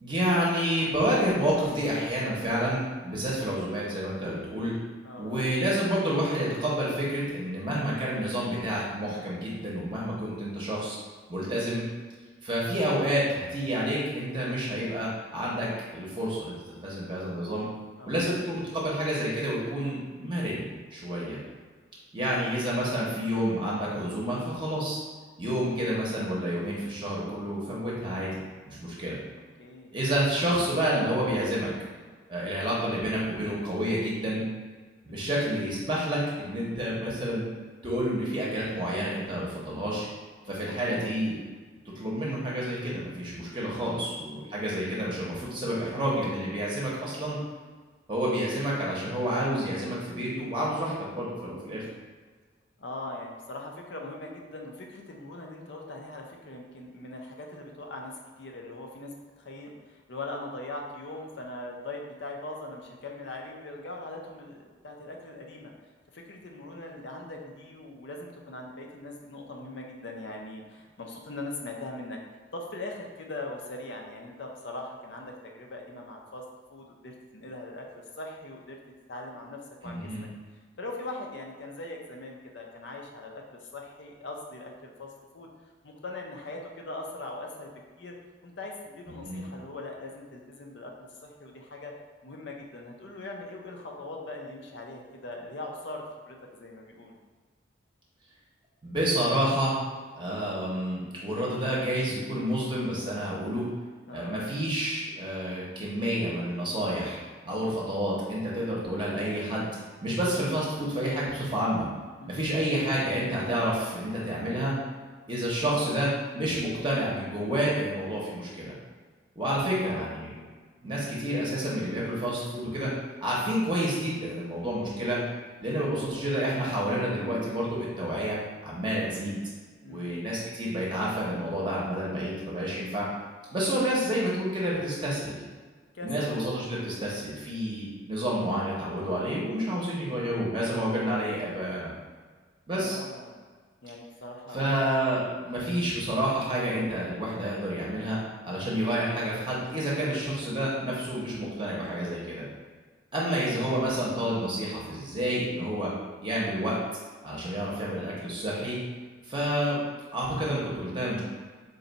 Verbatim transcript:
يعني باواجه المواقف دي أحيانًا فعلًا، بالذات في العزومات زي ما أنت بتقول، آه. ولازم برضه الواحد يتقبّل فكرة إن مهما كان النظام بتاعك محكم جدًا، ومهما كنت أنت شخص ملتزم، ففي أوقات هتيجي عليك أنت مش هيبقى عندك الفرصة إن أنت تلتزم بهذا النظام، آه. ولازم تكون متقبّل حاجة زي كده وتكون مرن شوية. يعني إذا مثلًا في يوم عندك عزومة، فخلاص يوم كده مثلًا والّا يومين في الشهر كله فوّتها عادي، مش مشكلة. أوكي. إذا الشخص بقى اللي هو بيعزمك آآ العلاقة اللي بينك وبينه قوية جدًا، بالشكل اللي يسمح لك إن أنت مثلًا تقول له إن في أكلات معيّنة أنت ما بتفضّلهاش، ففي الحالة دي تطلب منه حاجة زي كده، ما فيش مشكلة خالص، وحاجة زي كده مش المفروض تسبب إحراج، لإن اللي بيعزمك أصلًا هو بيعزمك علشان هو عاوز يعزمك في بيته وعاوز راحتك برضه في الأول وفي الآخر. آه، يعني بصراحة فكرة مهمة جدًا، وفكرة المرونة اللي أنت قُلت عليها على فكرة يمكن من الحاجات اللي بتوقّع ناس كتير، اللي هو في ناس بتتخيّل اللي هو لأ أنا ضيّعت يوم، فأنا الdiet بتاعي باظ، أنا مش هاكمّل عليه، ويرجعوا لعاداتهم ال بتاعة الأكل القديمة. ففكرة المرونة اللي عندك دي ولازم تكون عند بقية الناس دي نقطة مهمة جدًا، يعني مبسوط إن أنا سمعتها منّك. طَب في الآخر كده وسريعًا، يعني أنت بصراحة كان عندك تجربة قديمة مع الfast food وقدرت تنقلها للأكل الصحّي، وقدرت تتعلم عن نَفْسك وعن جسمك. اهم. فلو في واحد يعني كان زيك زمان كده كان عايش على الأكل الصحي قصدي الأكل الفاست فود مقتنع إن حياته كده أسرع وأسهل بكتير وأنت عايز تديله نصيحة اللي اهم. هو لأ لازم تلتزم بالأكل الصحي ودي حاجة مهمة جدا هتقول له يعمل إيه وإيه الخطوات بقى اللي يمشي عليها كده اللي هي عصارة خبرتك زي ما بيقولوا. بصراحة آمم، والرد ده جايز يكون مُصدِم بس أنا هاقوله، آآ ما آه. فيش آآ كمية من النصايح أو الخطوات أنت تقدر تقولها لأي حد، مش بس في الfast food في أي حاجة بصفة عامة، ما فيش أي حاجة أنت هتعرف إن أنت تعملها إذا الشخص ده مش مقتنع من جوّاه إن الموضوع فيه مشكلة. وعلى فكرة يعني ناس كتير أساسًا من اللي بياكلوا fast food وكده عارفين كويس جدًا إن الموضوع مشكلة، لإن ببساطة شديدة إحنا حوالينا دلوقتي برضه التوعية عمّالة تزيد، إمم. وناس كتير بقت عارفة إن الموضوع ده بدل ما ي ما بقاش ينفع، بس هو الناس زي ما تقول كده بتستسهل، الناس كسل. ببساطة شديدة بتستسهل، في نظام معيّن اتعودوا عليه ومش عاوزين يغيّروه، هذا ما وجدنا عليه آباءنا، بس. آه. يعني بصراحة فما فيش بصراحة حاجة أنت الواحد هيقدر يعملها علشان يغيّر حاجة في حد، إذا كان الشخص ده نَفْسه مش مقتنع بحاجة زي كده. أمّا إذا هو مثلًا طالب نصيحة في إزاي إن هو يعمل وقت علشان يعرف يعمل الأكل الصحّي، فأعتقد أنا كنت قُلتها من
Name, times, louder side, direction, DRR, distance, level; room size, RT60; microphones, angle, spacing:
voice 1, 0.0-4.7 5.2-11.0 11.3-11.8 12.4-16.5 16.8-17.7 18.1-20.6 20.9-21.4 22.1-25.0 25.4-28.3 28.7-29.2 29.9-31.7 32.3-34.4 35.0-37.5 37.8-40.1 40.5-41.4 42.0-47.4 48.1-51.9 79.8-80.2 89.1-89.4 98.8-99.7 100.1-103.6 104.1-109.7 110.0-111.9 112.3-114.7 115.3-118.7 119.4-120.3 120.8-122.9 123.2-125.2 125.6-129.4 129.9-133.1 133.5-135.4 136.0-141.9 142.7-143.0 144.5-152.4 153.1-155.9 156.2-156.8 157.2-158.8 159.2-159.8 160.1-161.2, equal, 25° right, -5 dB, 0.8 m, -29 dB
voice 2, 18.0-18.3 29.6-29.9 35.1-35.4 40.4-41.1 43.7-44.1 52.8-65.7 66.1-72.2 72.5-76.4 76.7-78.8 79.1-80.3 80.8-85.1 85.3-85.5 85.8-88.2 88.4-91.9 92.2-97.2 104.1-104.4 112.2-112.5 119.6-120.2 129.8-130.2 135.9-136.3 142.7-143.3 143.8-144.8, left 2 dB, 70° left, 1 dB, 0.6 m, -41 dB
3.9 x 2.3 x 3.9 m, 1.5 s
head